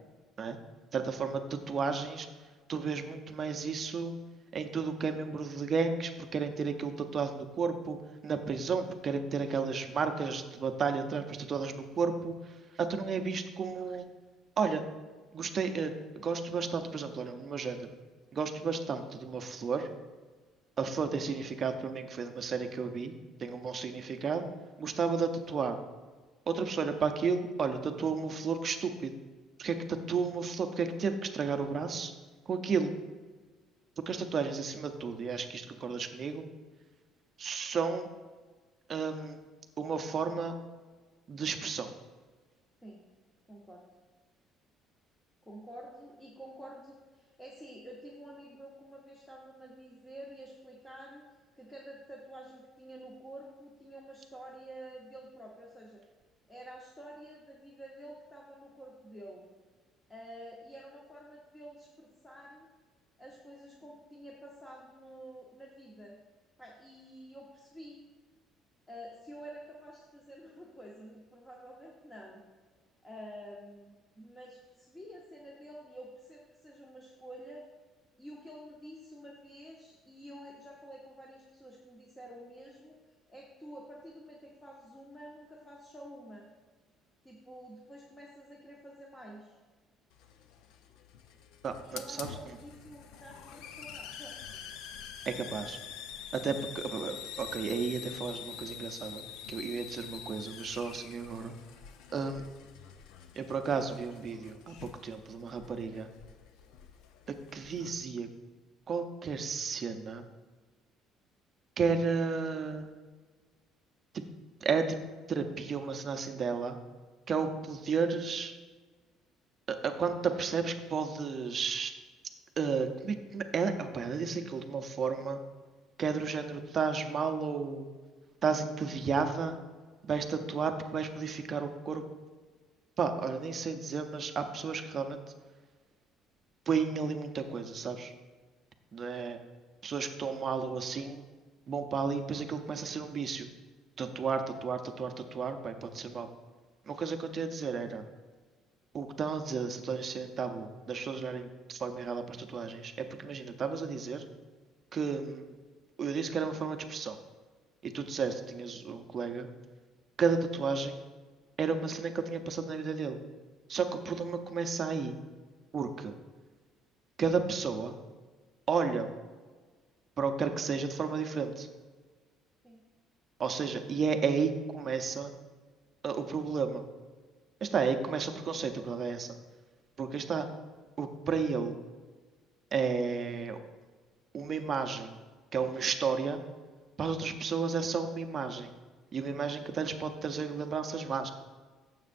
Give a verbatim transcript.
não é? De certa forma, tatuagens, tu vês muito mais isso em tudo o que é membro de gangues, porque querem ter aquilo tatuado no corpo, na prisão, porque querem ter aquelas marcas de batalha atrás tatuadas no corpo. Ah, tu não é visto como, olha, gostei, eh, gosto bastante, por exemplo, olha, no meu género, gosto bastante de uma flor. A flor tem significado para mim, que foi de uma série que eu vi, tem um bom significado. Gostava de a tatuar. Outra pessoa olha para aquilo, olha, tatuou uma flor, que estúpido. Porquê é que tatuou uma flor? Porquê é que teve que estragar o braço com aquilo? Porque as tatuagens, acima de tudo, e acho que isto concordas comigo, são hum, uma forma de expressão. Sim, concordo. Concordo e concordo. É assim, eu tive um amigo meu que uma vez estava-me a dizer e a explicar que cada tatuagem que tinha no corpo tinha uma história dele próprio, ou seja, era a história da vida dele que estava no corpo dele. Uh, e era uma forma de ele expressar as coisas com que tinha passado no, na vida. Pá, e eu percebi. Uh, se eu era capaz de fazer uma coisa, muito provavelmente não. Uh, mas percebi a cena dele e eu percebo que seja uma escolha. E o que ele me disse uma vez, e eu já falei com várias pessoas que me disseram o mesmo, é que tu, a partir do momento em que fazes uma, nunca fazes só uma. Tipo, depois começas a querer fazer mais. Não, sabes? É capaz. Até porque. Ok, aí até falaste de uma coisa engraçada. Que eu ia dizer uma coisa, mas só assim agora. Um, eu por acaso vi um vídeo há pouco tempo de uma rapariga que dizia qualquer cena que era. Tipo, era tipo terapia, uma cena assim dela, que é o poderes. A, a quando te apercebes que podes. Uh, como é, como é, ela, opa, ela disse aquilo de uma forma que é do género: estás mal ou estás entediada, vais tatuar porque vais modificar o corpo. Pá, olha, nem sei dizer, mas há pessoas que realmente põem ali muita coisa, sabes? É, pessoas que estão mal ou assim vão para ali e depois aquilo começa a ser um vício. Tatuar, tatuar, tatuar, tatuar, pá, pode ser mau. Uma coisa que eu tinha a dizer era: o que estavam a dizer das tatuagens serem tabu, das pessoas olharem de forma errada para as tatuagens, é porque, imagina, estavas a dizer que eu disse que era uma forma de expressão e tu disseste, tinhas um colega, cada tatuagem era uma cena que ele tinha passado na vida dele. Só que o problema começa aí, porque cada pessoa olha para o que quer que seja de forma diferente. Ou seja, e é aí que começa uh, o problema. Está, é aí que começa o preconceito, a verdade é essa. Porque está, o que para ele é uma imagem, que é uma história, para as outras pessoas é só uma imagem. E uma imagem que até lhes pode trazer lembranças más.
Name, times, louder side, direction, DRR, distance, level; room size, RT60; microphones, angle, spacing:
voice 1, 0.9-2.3 2.7-4.1 4.5-8.0 8.2-12.3 12.7-14.1 14.6-14.8 15.3-17.9 18.3-19.9 20.8-23.1 23.4-24.5 24.8-25.8 26.5-29.1 29.6-32.1 32.5-32.9 34.0-36.5 37.4-38.1 38.9-39.4 39.8-40.6 41.3-41.9 91.6-92.6 95.3-95.8 96.3-101.5 102.1-102.4 103.4-106.1 107.3-108.3 108.9-110.2 111.8-112.9 114.1-114.2 114.6-115.0 115.3-116.8 117.3-118.5 119.7-121.9 122.6-125.4 126.0-127.9 128.4-129.6 130.0-132.0 133.0-135.2 136.7-138.1 138.9-139.4 139.8-141.3 141.7-143.5 144.0-146.3 146.9-148.0 148.9-154.2 154.9-155.5 156.0-157.2 157.8-159.5 160.2-161.0 161.6-163.2 163.7-165.2 165.7-166.1 167.2-168.0 168.7-169.1 170.2-171.7 173.4-175.3 176.0-176.8 177.6-179.3 180.0-180.5 181.0-181.7 182.7-183.6 184.3-185.2 185.5-186.4 187.0-188.7 189.1-191.3, right 5 dB, 30° right, 7 dB, 0.6 m, -32 dB
voice 2, 43.5-43.9 45.4-51.2 51.5-56.0 56.5-59.5 60.1-62.7 63.2-66.2 66.6-68.0 68.9-72.4 73.0-77.6 78.2-83.0 83.3-86.5 87.2-89.6 91.6-94.3 172.6-172.8, right 1 dB, 5° left, -2 dB, 0.9 m, -49 dB
Hiss, 90.1-108.0, left 8 dB, 75° left, 0.6 m, -46 dB
15.0 x 7.3 x 2.6 m, 1.4 s
cardioid pair, 180°, 0 cm